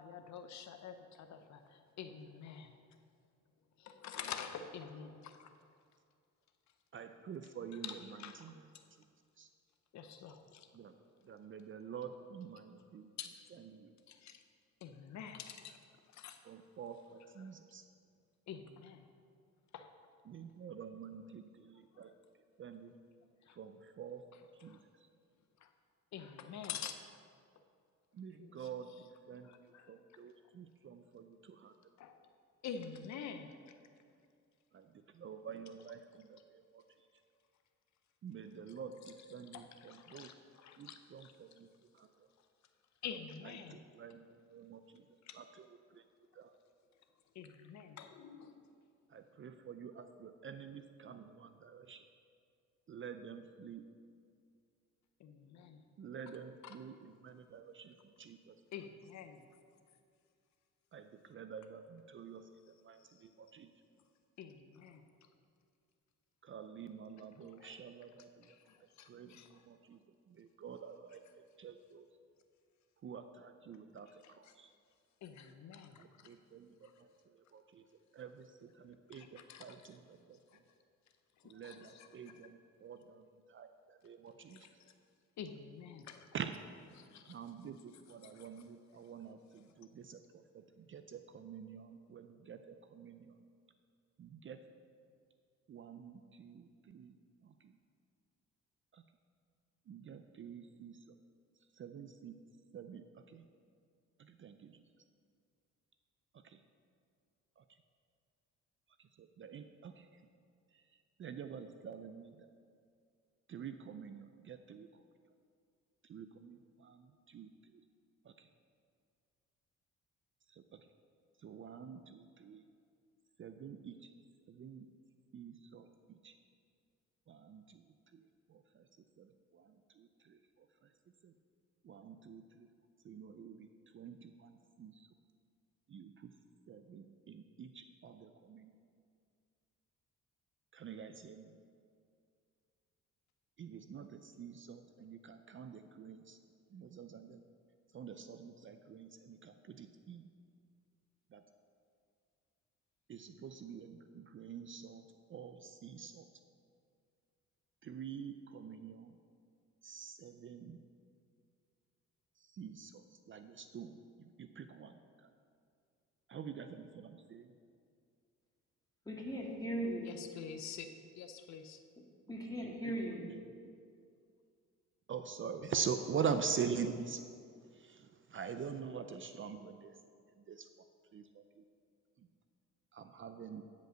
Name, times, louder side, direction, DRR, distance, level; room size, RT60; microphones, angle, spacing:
voice 1, 0.0-1.6 2.0-2.8 4.0-5.5 7.8-8.5 8.7-8.8 9.9-10.7 13.2-13.5 14.1-14.4 14.8-16.5 17.2-17.5 18.5-19.1 19.7-19.9 21.9-22.0 23.4-23.6 24.6-24.8 25.6-25.7 26.1-27.0 28.4-28.7 29.4-30.0 32.0-32.3 32.6-33.8 39.5-41.3 43.0-43.8 45.2-45.4 47.3-48.7 55.2-55.8 56.6-56.8 58.7-59.5 63.0-63.2 64.4-65.3 67.6-67.8 68.4-69.6 74.2-74.5 75.2-76.3 76.8-76.9 79.1-79.8 80.5-80.6 81.4-82.3 84.5-84.9 85.4-86.3 86.9-87.3 88.2-88.5 170.3-171.8, left 7 dB, 65° left, 8 dB, 0.7 m, -48 dB
voice 2, 6.9-8.0 8.3-8.6 9.4-9.5 10.7-10.9 11.2-13.1 13.6-14.0 16.4-17.9 20.3-22.1 22.6-22.9 23.5-24.3 24.5-25.1 28.1-31.7 34.7-37.1 38.2-40.3 40.8-41.7 41.9-42.3 43.4-46.0 46.3-46.6 49.1-52.1 52.9-53.9 56.0-58.6 60.9-63.7 66.4-72.1 73.0-74.7 76.0-77.8 78.1-80.6 81.4-84.7 86.3-86.6 87.3-93.4 94.2-94.6 95.7-97.2 97.4-97.8 98.9-99.0 99.9-101.1 101.7-102.4 102.7-103.4 104.2-104.8 106.3-106.6 107.6-107.8 109.0-110.2 110.7-112.5 113.5-115.0 116.0-117.8 118.2-118.5 120.5-120.9 121.4-122.6 123.4-124.1 124.5-124.9 125.3-126.4 127.3-128.9 129.2-130.9 131.2-131.3 131.8-132.7 133.0-133.7 133.9-135.1 135.9-136.4 136.7-138.7 140.7-141.6 143.6-146.4 146.7-147.4 147.9-150.3 151.3-151.4 153.1-156.3 157.8-159.2 159.8-160.8 162.4-165.3 166.3-167.6 172.6-172.9 173.3-173.4 173.6-173.7 175.1-177.2 177.6-180.0 180.4-180.7 181.1-181.6 182.2-182.3 182.9-183.6, right 6 dB, 40° right, 9 dB, 0.5 m, -46 dB
voice 3, 169.1-170.1 172.3-173.2, right 1 dB, 10° left, -1 dB, 2.0 m, -38 dB
10.0 x 5.3 x 6.2 m, 2.2 s
cardioid pair, 90°, 30 cm